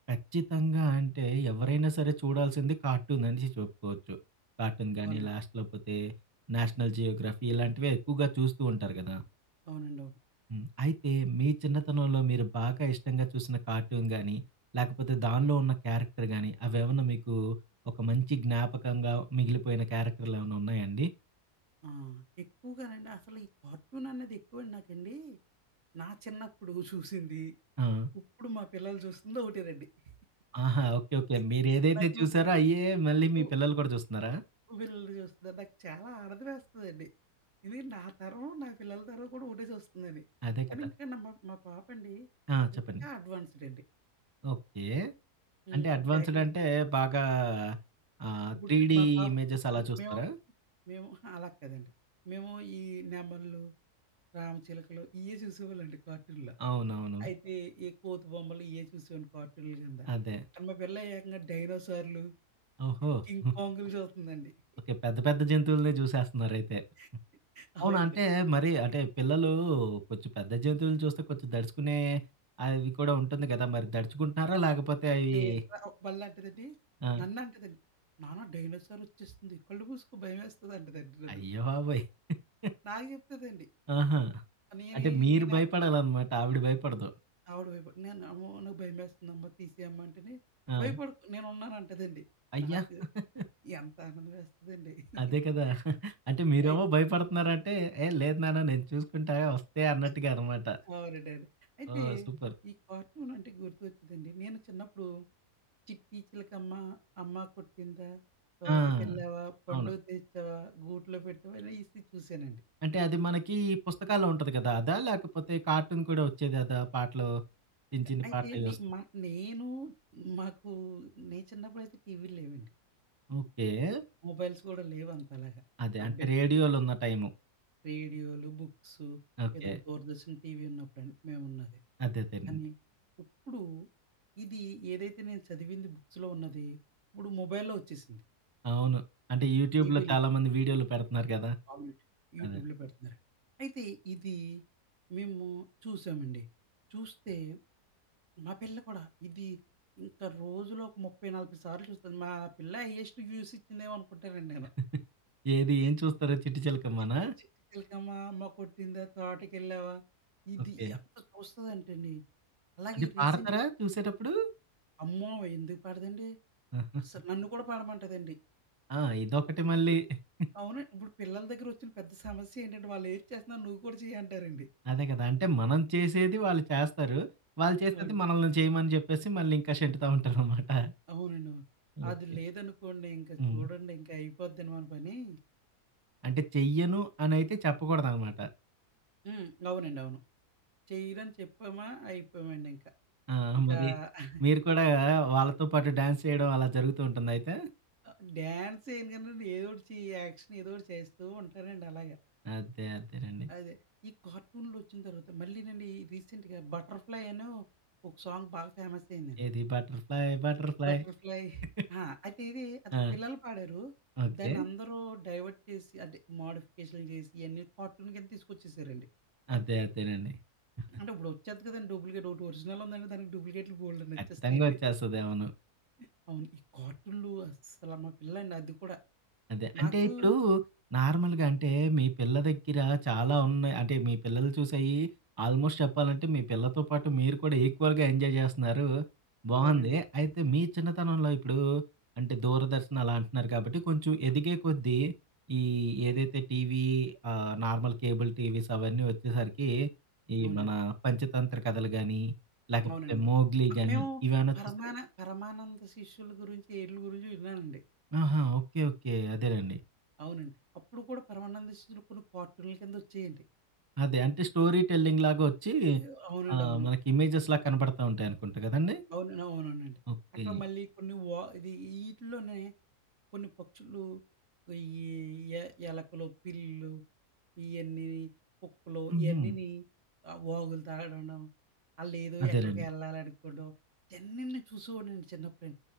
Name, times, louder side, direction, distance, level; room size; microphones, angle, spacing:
voice 1, 0.1-4.2 4.6-6.1 6.5-9.2 10.5-14.4 14.7-17.6 18.0-21.1 27.8-28.1 30.5-34.4 40.4-40.8 42.5-43.1 44.4-45.1 45.7-47.8 48.2-50.4 56.6-57.3 60.1-60.4 62.8-63.5 64.9-66.8 67.8-72.2 72.6-75.6 77.0-77.2 81.3-82.0 82.6-82.7 83.9-84.4 84.9-87.1 90.7-91.0 92.5-92.8 93.4-93.5 95.1-100.8 101.9-102.5 108.6-109.2 109.7-109.9 112.8-117.4 117.9-118.8 123.3-124.0 125.8-127.3 129.4-129.8 132.0-132.6 138.6-139.0 139.3-141.6 142.4-142.6 154.9-155.0 155.4-157.3 160.8-161.0 163.0-164.5 166.7-167.0 168.9-170.5 174.9-177.3 177.6-180.9 182.0-182.1 183.4-183.7 186.2-188.5 193.3-193.9 194.4-197.7 202.5-203.5 209.4-211.0 212.9-213.2 214.2-214.7 219.5-220.4 224.2-225.5 229.5-230.6 230.9-235.1 235.4-239.1 239.4-241.8 242.2-245.1 245.5-249.9 250.3-252.3 252.7-254.6 254.8-254.9 258.1-259.8 264.0-266.0 266.5-269.0 270.1-270.6 279.1-279.5 282.4-282.8, right 4 dB, 20° right, 0.7 m, -29 dB
voice 2, 9.7-10.1 21.8-25.4 25.9-27.5 28.4-29.9 31.7-32.4 33.4-33.5 34.7-37.1 37.6-40.2 40.7-42.3 43.0-43.8 45.7-46.5 48.5-49.3 49.7-50.2 50.9-51.9 52.2-53.7 54.3-56.5 57.2-60.1 60.5-62.3 63.2-64.5 67.0-67.1 67.5-68.2 75.3-76.8 77.1-77.8 78.2-81.4 82.8-83.7 84.7-85.6 87.5-90.4 90.8-92.2 92.6-93.1 93.6-94.9 95.6-95.8 96.6-96.8 100.9-101.5 101.8-102.3 102.6-105.2 105.9-108.2 108.6-112.6 118.2-122.7 124.2-125.5 126.0-126.5 127.8-129.2 129.5-131.7 132.5-132.7 133.5-133.9 134.4-136.8 137.1-138.2 139.8-140.2 141.7-141.9 142.3-143.1 143.6-144.6 145.1-146.5 146.9-147.6 148.4-149.6 150.0-154.7 155.8-155.9 157.4-157.5 157.7-160.0 160.5-161.0 161.3-162.2 162.8-163.5 165.0-166.4 167.0-168.3 170.5-174.7 177.9-178.2 181.1-181.6 182.0-185.4 189.2-190.2 190.9-192.8 193.5-194.4 198.0-202.2 203.5-203.8 204.0-207.6 208.0-209.5 210.8-211.6 211.9-213.9 214.3-219.1 220.9-224.8 226.3-229.0 229.7-230.3 239.6-240.0 250.4-250.7 252.8-253.3 253.8-254.2 254.5-257.8 260.2-260.5 260.9-263.4 265.9-266.9 269.1-270.0 270.4-272.7 273.3-274.2 274.7-277.0 277.6-278.3 278.9-279.8 280.2-281.5 282.0-283.7 284.1-285.7, right 5 dB, 50° right, 1.6 m, -40 dB
8.6 x 5.6 x 3.0 m
omnidirectional pair, 1.7 m